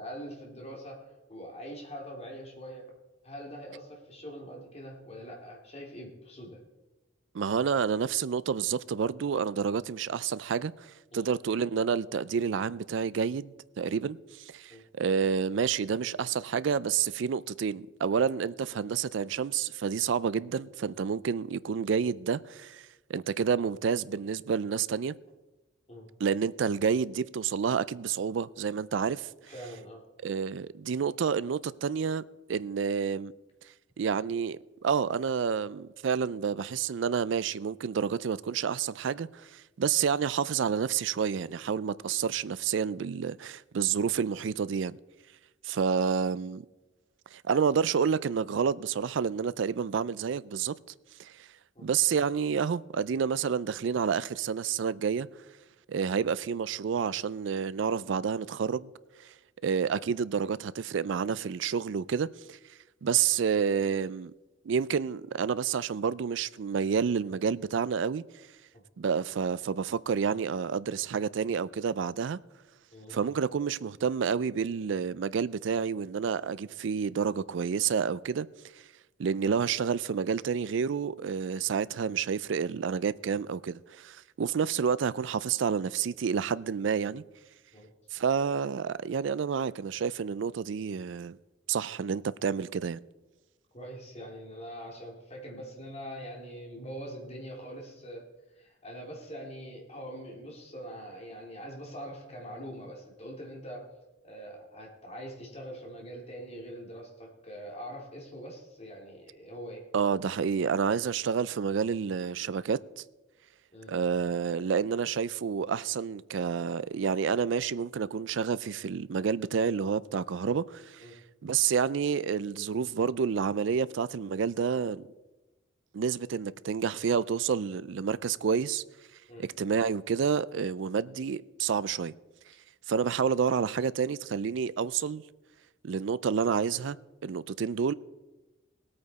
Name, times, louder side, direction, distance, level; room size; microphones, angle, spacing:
voice 1, 0.0-2.9 3.2-6.6 11.1-11.3 14.7-14.8 25.9-26.1 29.5-30.0 51.7-51.9 68.7-68.8 72.9-73.2 87.7-87.9 93.7-98.3 98.6-103.9 104.2-109.8 113.7-114.0 121.0-121.1 129.3-129.4, equal, 35° left, 2.7 m, -43 dB
voice 2, 7.3-10.9 11.1-25.1 26.2-29.3 30.2-32.2 32.5-33.3 34.0-45.0 45.6-46.7 47.3-50.7 51.2-51.3 51.8-55.3 55.9-58.9 59.2-59.3 59.6-62.6 63.0-64.3 64.6-68.2 69.0-72.4 73.1-78.5 79.2-87.2 88.1-91.4 91.7-93.0 109.9-113.0 113.9-121.0 121.4-125.0 125.9-128.8 129.4-132.1 132.9-135.2 135.8-137.0 137.2-137.9, right 6 dB, 70° right, 0.4 m, -29 dB
19.0 x 8.7 x 4.1 m
head